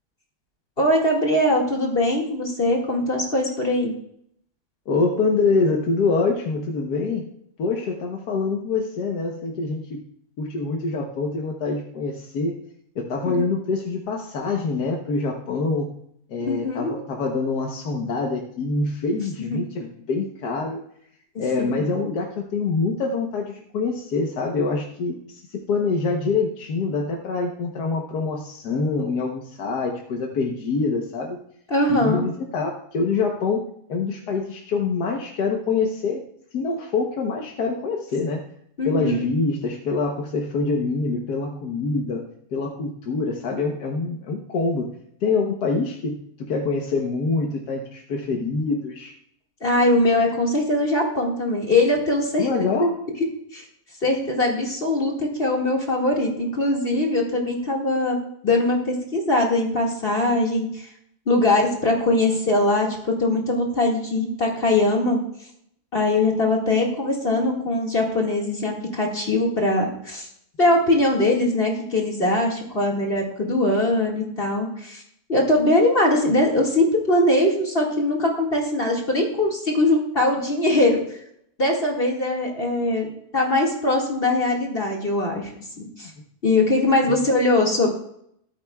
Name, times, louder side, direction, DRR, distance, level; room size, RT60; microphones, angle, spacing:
voice 1, 0.8-3.9 13.3-13.4 16.5-16.9 19.5-19.6 21.6-21.8 31.7-32.2 38.8-39.3 49.6-52.5 53.5-53.6 54.0-58.2 58.4-60.9 61.3-65.2 65.9-70.3 70.6-75.0 75.3-81.2 81.6-83.1 83.3-85.5 85.8-86.1 86.4-87.9, left 2 dB, 35° left, -1 dB, 2.1 m, -21 dB
voice 2, 4.9-7.3 7.6-10.1 10.4-12.6 12.9-15.9 16.3-20.8 21.4-31.4 31.9-36.2 36.5-38.4 38.8-42.2 42.5-44.9 45.2-49.1 52.4-53.1 87.1-87.2, left 4 dB, 85° left, 1 dB, 1.6 m, -25 dB
14.0 x 13.0 x 2.3 m, 0.71 s
omnidirectional pair, 1.7 m